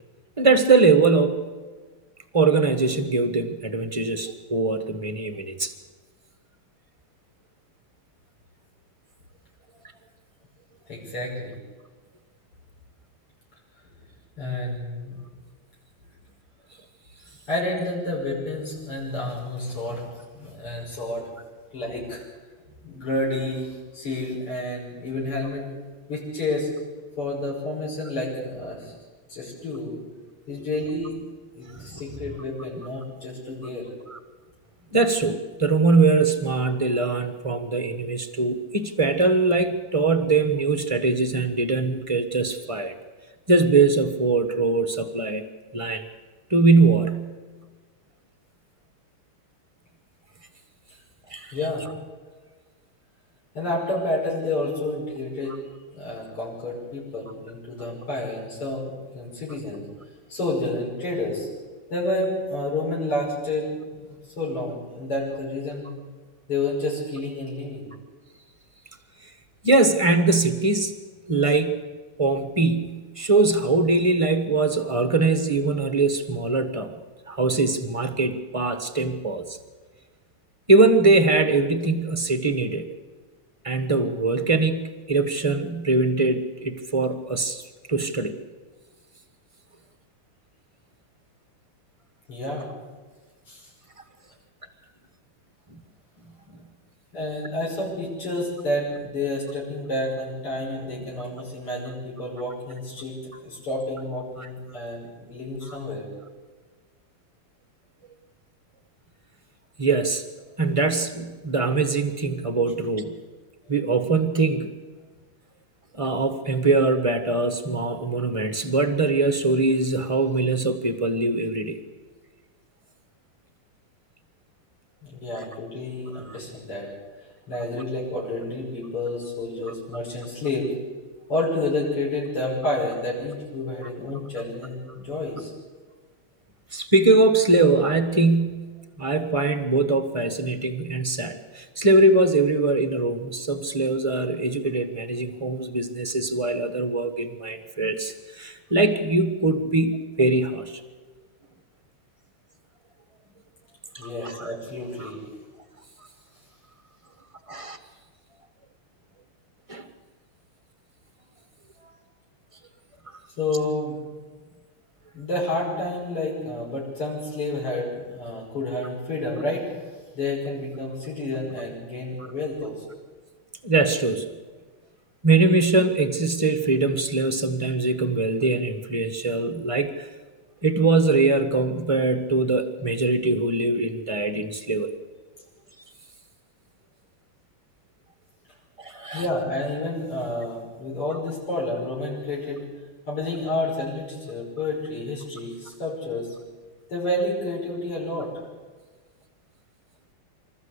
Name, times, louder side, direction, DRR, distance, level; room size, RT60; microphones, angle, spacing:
voice 1, 0.4-1.5 2.3-5.7 31.9-32.0 34.1-34.2 34.9-42.9 43.5-45.4 45.7-46.0 46.5-47.3 51.3-51.5 69.6-70.9 71.3-71.8 72.2-76.9 77.3-79.5 80.7-82.9 83.6-87.6 87.9-88.4 104.4-104.5 109.8-110.3 110.6-113.1 113.7-114.7 115.9-121.8 126.3-126.4 129.6-129.7 136.7-138.7 139.0-150.8 153.9-154.5 155.0-155.1 157.5-157.8 159.7-159.9 173.6-174.2 175.2-180.1 180.6-184.9 188.8-189.2, right 3 dB, 20° right, 9 dB, 1.0 m, -22 dB
voice 2, 10.9-11.5 14.4-15.2 17.5-20.1 20.3-21.3 21.7-22.2 22.8-25.6 26.1-26.7 27.2-28.9 29.3-30.0 30.5-31.2 31.5-33.9 51.5-51.9 53.5-55.6 55.9-59.8 60.3-61.5 61.9-64.1 64.4-65.9 66.5-67.9 92.3-92.7 93.5-93.7 97.1-106.0 125.0-126.9 127.5-130.7 131.3-135.5 154.0-155.2 163.4-164.0 165.1-169.7 170.1-172.8 189.1-192.6 193.1-196.3 196.9-198.3, left 2 dB, 90° left, -4 dB, 6.8 m, -29 dB
26.0 x 14.0 x 8.2 m, 1.4 s
omnidirectional pair, 2.4 m